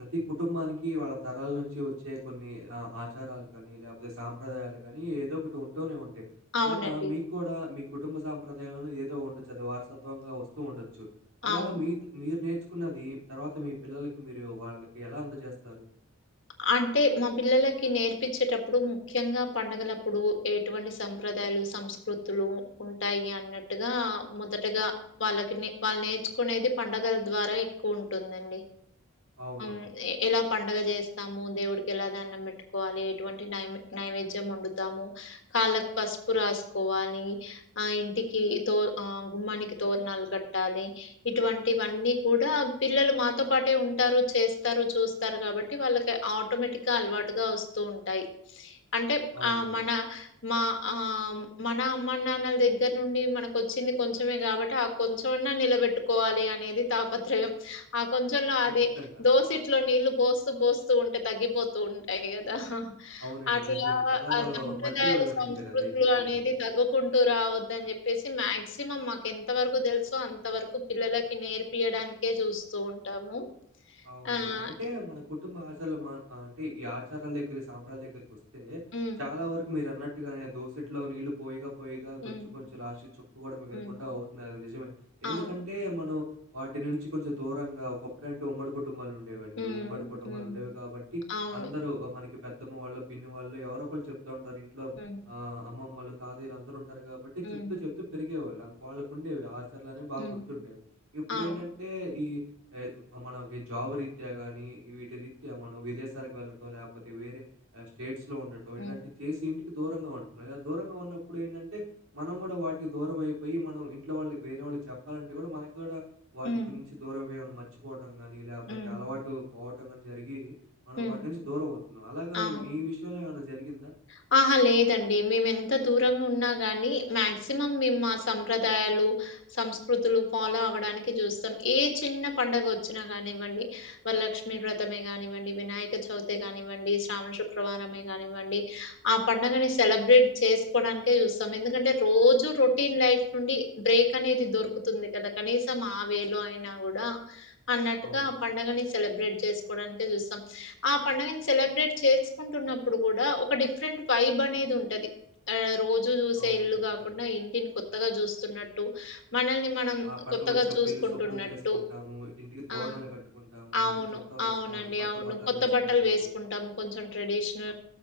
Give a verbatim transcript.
ప్రతి కుటుంబానికి వాళ్ళ తరాల నుంచి వచ్చే కొన్ని ఆహ్, ఆచారాలు కానీ, లేపోతే సాంప్రదాయాలు కానీ ఏదో ఒకటి ఉంటూనే ఉంటాయి. అలాగా అవునండి. మీకు కూడా మీ కుటుంబ సాంప్రదాయాలు ఏదో ఉండొచ్చు. అది వారసత్వంగా వస్తూ ఉండొచ్చు. అలాగా అవును. మీ మీరు నేర్చుకున్నది తర్వాత మీ పిల్లలకి మీరు వాళ్ళకి ఎలా అందజేస్తారు? అంటే మా పిల్లలకి నేర్పించేటప్పుడు ముఖ్యంగా పండుగలప్పుడు ఎటువంటి సంప్రదాయాలు, సంస్కృతులు ఉంటాయి అన్నట్టుగా మొదటగా వాళ్ళకి నే వాళ్ళు నేర్చుకునేది పండగల ద్వారా ఎక్కువుంటుందండి. అవును. హ్మ్. ఎ ఎలా పండగ జేస్తాము, దేవుడికెలా దండం బెట్టుకోవాలి, ఎటువంటి నైవే నైవేద్యం వండుతాము, కాళ్ళకి పసుపు రాసుకోవాలి, ఆహ్, ఇంటికి తో ఆహ్, గుమ్మానికి తోరణాలు కట్టాలి. ఇటువంటివన్నీ కూడా పిల్లలు మాతో పాటే ఉంటారు, చేస్తారు, చూస్తారు గాబట్టి వాళ్ళకి ఆటోమేటిక్‌గా అలవాటుగా వస్తూ ఉంటాయి. అంటే ఆహ్, అవునండి. మన మా ఆహ్, మన అమ్మానాన్నల దగ్గర నుండి మనకొచ్చింది కొంచెమే గాబట్టి, ఆ కొంచెమన్నా నిలబెట్టుకోవాలి అనేది తాపత్రయం. ఆ కొంచెంలో అది ఖచ్చితంగా. దోసిట్లో నీళ్లు పోస్తూ, పోస్తూ ఉంటే తగ్గిపోతూ ఉంటాయి గదా! అవునండి. అట్లా నిజమే. ఆ అసలు మధ్యలో సంప్రదాయాలు, నిలబడిపోయారు రైట్. సంస్కృతులు అనేది తగ్గుకుంటూ రావద్దని జెప్పేసి మాక్సిమం మాకెంత వరకు తెలుసో అంతవరకు పిల్లలకి నేర్పియడానికే జూస్తూ ఉంటాము. అవును. ఆహ్, అంటే మన కుటుంబ ఆచారాలు మ ఆహ్, అంటే ఈ ఆచారాల దగ్గర, సాంప్రదాయాల దగ్గరికొస్తే హ్మ్. చాలా వరకు మీరన్నట్టుగానే దోసెట్లో నీళ్లు పోయగా, పోయగా హ్మ్. కొంచెం, కొంచెం లాస్ట్‌కి చుక్క కూడా హ్మ్. మిగలకుండా అవుతుంది. అది నిజమే. అవును. ఎందుకంటే మనం వాటి నుంచి కొంచెం దూరంగా ఒకప్పుడంటే ఉమ్మడి కుటుంబాలుండేవండి. హ్మ్. ఉమ్మడి హ్మ్. కుటుంబాలుండేవి కాబట్టి అవును. అందరూ మనకి పెద్దమ్మ వాళ్ళు, పిన్ని వాళ్ళు ఎవరో ఒకళ్ళు చెప్తా ఉంటారు. ఇంట్లో హ్మ్. ఆహ్, అమ్మమ్మలు, తాతయ్యలు అందరూ ఉంటారు కాబట్టి హ్మ్. చెప్తూ, చెప్తూ పెరిగేవాళ్ళు. వాళ్ళకుండేవి ఆచారాలనేవి బాగా హ్మ్. గుర్తుండేవి. అవును. ఇప్పుడేంటంటే ఈ ఏ మనకి జాబ్ రీత్యా గానీ, వీటి రీత్యా మనం విదేశాలకు వెళ్ళటం, లేపోతే వేరే ఆహ్, స్టేట్స్‌లో ఉండటం, హ్మ్. ఇలాంటివి చేసి ఇంటికి దూరంగా ఉంటున్నాం. ఇలా దూరంగా ఉన్నప్పుడు ఏంటంటే, మనం గూడా వాటికి దూరం అయిపోయి, మనం ఇంట్లో వాళ్ళకి వేరే వాళ్ళకి చెప్పాలంటే గూడా, మనకి కూడా వాటికి హ్మ్. నుంచి దూరమయ్యామని మర్చిపోవటం గానీ, లేపోతే హ్మ్. అలవాటు పోవటం గానీ జరిగి, మనం హ్మ్. వాటి నుంచి దూరం అవుతున్నాం. అలాగా అవును. మీ విషయంలో ఏమన్నా జరిగిందా? అహా! లేదండి. మేమెంత దూరంగా ఉన్నా గానీ, మాక్సిమం మేము మా సంప్రదాయాలు, సంస్కృతులు ఫాలో అవ్వడానికి చూస్తాం. ఏ చిన్న పండగొచ్చినా గానివ్వండి, వరలక్ష్మి వ్రతమే గానివ్వండి, వినాయక చవితే గానివ్వండి, శ్రావణ శుక్రవారమే గానివ్వండి, ఆ పండగని సెలబ్రేట్ చేసుకోవడానికే చూస్తాం. ఎందుకంటే, రోజు రొటీన్ లైఫ్ నుండి బ్రేక్ అనేది దొరుకుతుంది కదా! కనీసం ఆ వేలో అయినా గూడా అన్నట్టుగా ఆ అవును. పండగని సెలబ్రేట్ చేసుకోవడానికే చూస్తాం. ఆ పండగని సెలబ్రేట్ చేసుకుంటున్నప్పుడు గూడా ఒక డిఫరెంట్ వైబ్ అనేదుంటది. ఆహ్, రోజు జూసే అవును. ఇల్లు గాకుండా ఇంటిని కొత్తగా జూస్తున్నట్టు, మనల్ని మనం ఆ పండగ కొత్తగా వచ్చినప్పుడు ఇల్లు శుభ్రం చూసుకుంటున్నట్టు. చేసుకుంటాము. ఇంటికి ఆ! తోరణాలు కట్టుకుంటాము. ఇంటికి అవును. చుట్టాలొస్తారు. అవునండి. కొత్త అవును. బట్టలు కొత్త బట్టలు వేసుకుంటాము. వేసుకుంటాము. కొంచెం ట్రెడిషనల్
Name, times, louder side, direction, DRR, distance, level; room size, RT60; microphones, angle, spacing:
voice 1, 0.0-6.3 6.6-11.1 11.4-15.9 29.4-29.9 49.3-49.8 58.7-59.2 63.2-66.3 74.0-78.8 79.2-83.1 83.3-84.9 85.2-95.0 95.3-100.8 101.1-107.4 107.7-111.8 112.1-116.0 116.3-120.6 120.9-123.9 148.0-148.3 156.4-156.7 157.0-157.1 160.0-164.0 164.3-166.3, left 1 dB, 70° right, -4 dB, 4.2 m, -37 dB
voice 2, 6.5-7.1 11.4-11.8 16.6-24.9 25.2-28.6 29.6-48.2 48.5-58.9 59.2-73.5 74.2-74.7 78.9-79.2 82.2-82.5 83.7-83.9 85.2-85.5 89.6-90.6 91.3-91.7 95.0-95.2 97.4-97.7 100.2-100.4 101.3-101.6 108.8-109.0 116.4-116.7 118.7-119.0 121.0-121.2 122.3-122.6 124.3-155.1 155.5-161.8 162.7-163.0 163.7-167.7, left 3 dB, 55° left, 4 dB, 1.5 m, -28 dB
12.0 x 7.2 x 2.9 m, 0.73 s
head